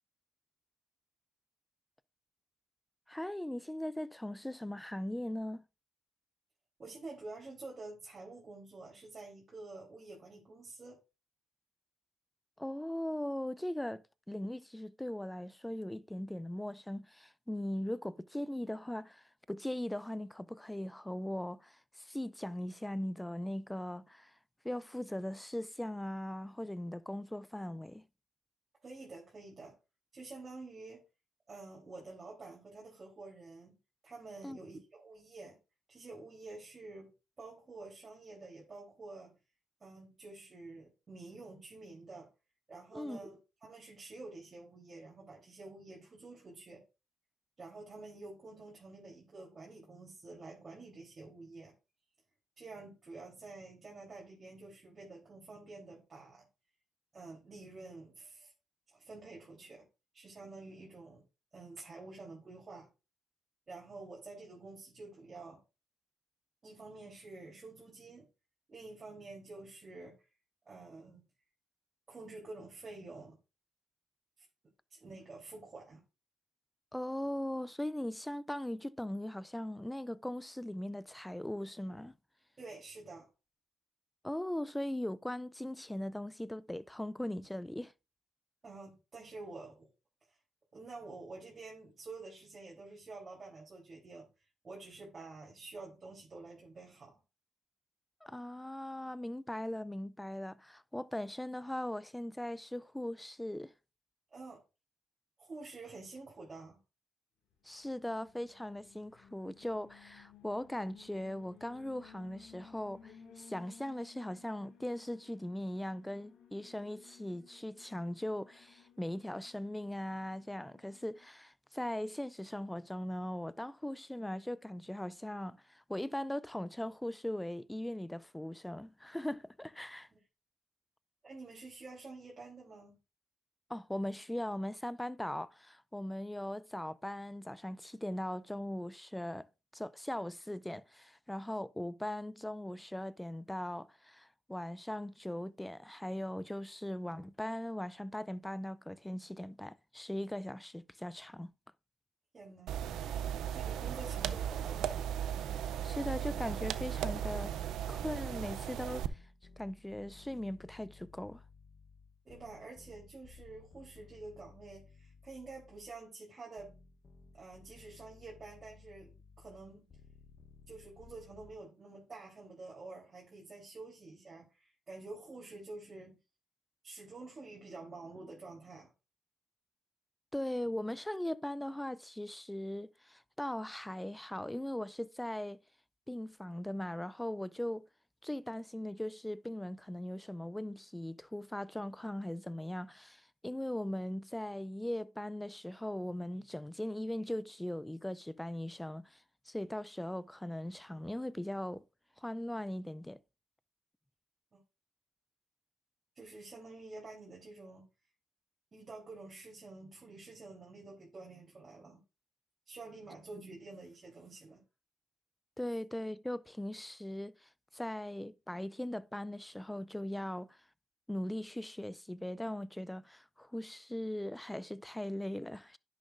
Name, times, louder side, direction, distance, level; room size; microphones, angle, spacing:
voice 1, 3.1-5.6 12.6-14.0 14.3-24.3 24.6-28.1 34.4-34.6 42.9-43.2 76.9-82.1 84.2-87.9 98.2-103.7 107.6-130.1 133.7-139.5 139.7-151.5 155.8-159.1 159.6-161.4 180.3-185.6 186.1-187.9 188.2-199.2 199.5-201.8 202.2-203.2 215.6-220.6 221.1-225.8, left 1 dB, 5° left, 0.4 m, -39 dB
voice 2, 6.8-11.0 28.8-29.8 30.1-31.0 31.5-33.7 34.0-35.6 35.9-37.1 37.4-39.3 39.8-42.3 42.7-46.8 47.6-51.7 52.6-56.5 57.1-58.5 58.9-59.9 60.1-61.2 61.5-62.9 63.7-65.6 66.6-68.3 68.7-70.2 70.7-71.2 72.1-73.4 74.4-74.5 74.9-76.0 82.6-83.3 88.6-89.9 90.7-94.3 94.6-97.2 104.3-104.6 105.4-106.8 131.2-133.0 152.3-152.8 153.5-155.1 162.3-166.7 167.3-169.9 170.7-176.2 176.8-178.9 204.5-204.6 206.2-207.9 208.7-212.0 212.7-214.6, right 3 dB, 35° right, 3.6 m, -49 dB
Alarm, 107.8-121.3, left 7 dB, 80° left, 2.1 m, -59 dB
sound 1, 152.7-159.1, right 9 dB, 80° right, 0.5 m, -36 dB
sound 2, 159.0-166.1 166.6-171.6, left 4 dB, 45° left, 1.0 m, -58 dB
10.5 x 7.2 x 2.6 m
cardioid pair, 90°, 0 cm